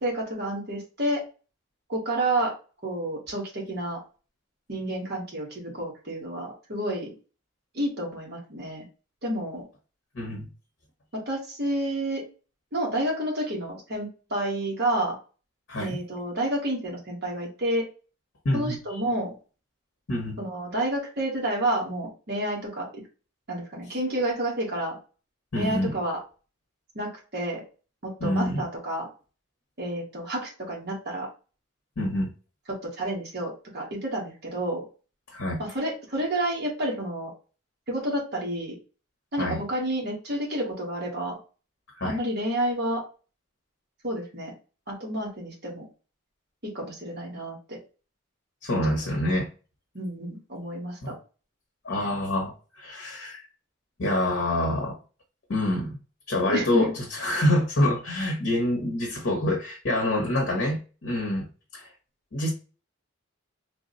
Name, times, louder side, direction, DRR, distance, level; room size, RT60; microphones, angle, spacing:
voice 1, 0.0-1.2 1.9-2.5 2.8-4.0 4.7-7.1 7.7-8.8 9.2-9.6 11.1-12.2 12.7-15.1 15.8-17.9 18.5-19.3 20.4-22.9 23.5-25.0 25.5-26.2 26.9-27.6 28.0-29.1 29.8-31.3 32.7-34.8 35.6-37.3 37.9-38.8 39.3-41.3 42.0-43.0 44.0-44.5 44.9-45.8 46.6-47.8 49.9-51.2 56.5-56.9, right 1 dB, 55° right, -2 dB, 1.3 m, -30 dB
voice 2, 10.1-10.5 15.7-16.0 18.4-18.8 20.1-20.4 25.5-25.9 28.2-28.6 32.0-32.3 35.3-35.6 39.4-39.6 42.0-42.2 48.6-49.5 51.0-51.1 51.8-53.4 54.0-55.0 55.5-56.0 56.3-61.4 61.7-61.9 62.3-62.5, left 1 dB, 60° left, -1 dB, 0.9 m, -26 dB
3.4 x 2.2 x 3.8 m, 0.35 s
head